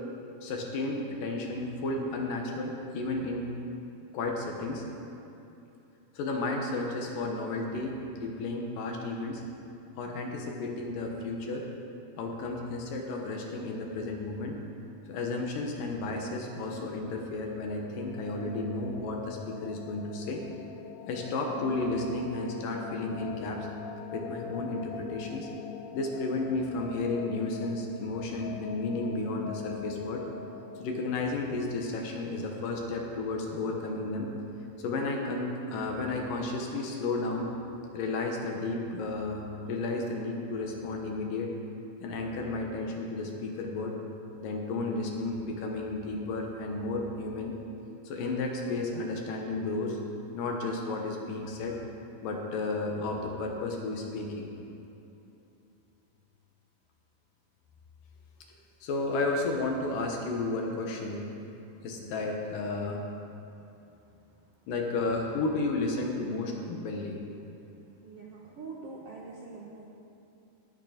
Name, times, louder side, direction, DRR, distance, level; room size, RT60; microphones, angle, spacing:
voice 1, 0.4-3.5 4.1-4.8 6.1-9.4 10.0-11.6 12.2-14.6 15.1-20.4 21.1-23.7 24.1-25.5 25.9-30.2 30.8-34.3 34.8-37.5 37.9-41.5 42.0-44.0 44.4-47.5 48.1-50.0 50.3-51.9 52.2-54.5 58.8-61.3 61.8-63.0 64.7-67.2, left 2 dB, 70° left, 1 dB, 2.7 m, -33 dB
sound 1, 17.9-32.7, left 7 dB, 90° left, 2.5 m, -43 dB
voice 2, 68.0-69.8, right 4 dB, 70° right, -3 dB, 1.4 m, -44 dB
18.0 x 6.7 x 5.1 m, 2.9 s
omnidirectional pair, 4.2 m